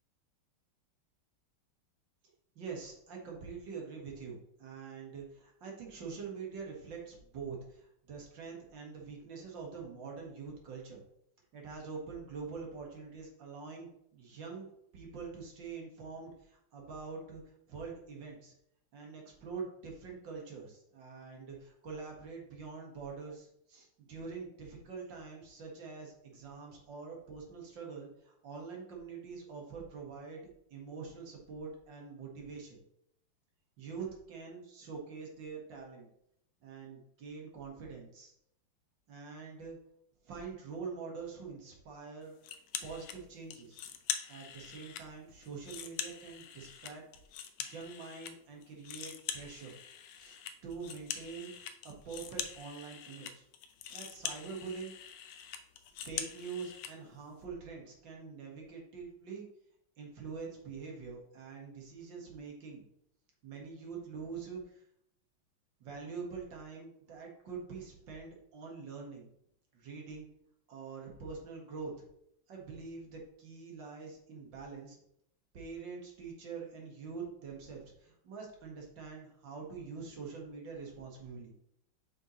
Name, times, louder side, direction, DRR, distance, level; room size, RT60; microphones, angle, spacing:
voice 1, 2.6-11.0 11.5-17.4 17.7-18.5 18.9-32.8 33.8-36.1 36.6-38.3 39.1-39.8 40.2-42.3 42.7-43.9 44.3-47.0 47.6-49.7 50.2-50.4 50.6-51.5 51.8-53.4 53.9-54.9 56.0-59.5 60.0-62.8 63.4-64.8 65.8-69.3 69.7-70.3 70.7-71.9 72.5-73.1 73.4-75.0 75.5-81.5, right 5 dB, 60° right, -1 dB, 2.2 m, -45 dB
sound 1, 42.4-43.2 43.5-45.0 45.4-48.3 48.6-56.9, left 9 dB, 75° left, 1.5 m, -43 dB
8.1 x 5.5 x 3.0 m, 0.74 s
omnidirectional pair, 2.3 m